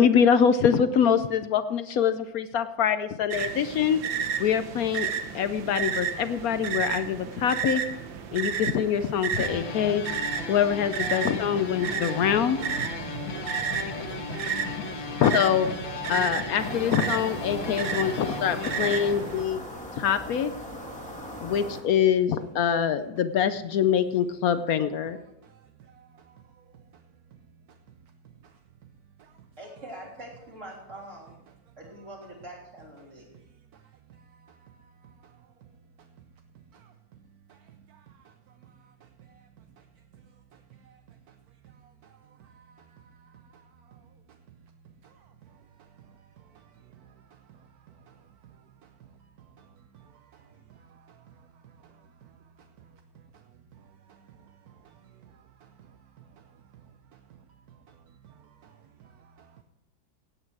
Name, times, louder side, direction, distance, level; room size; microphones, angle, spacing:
voice 1, 0.0-4.0 4.4-7.8 8.3-10.0 10.5-12.6 15.2-15.7 16.1-19.6 20.0-20.5 21.4-25.2, left 8 dB, 70° left, 0.9 m, -24 dB
sound 1, 3.3-19.4, right 7 dB, 85° right, 1.8 m, -33 dB
sound 2, 9.3-19.1, left 5 dB, 85° left, 2.1 m, -36 dB
voice 2, 11.9-15.2 16.2-16.3 17.5-18.1, right 8 dB, 60° right, 1.1 m, -43 dB
sound 3, 16.6-21.8, equal, 5° left, 2.2 m, -40 dB
voice 3, 29.6-31.3 31.8-33.3, right 1 dB, 40° right, 3.7 m, -43 dB
17.0 x 9.0 x 4.7 m
omnidirectional pair, 2.0 m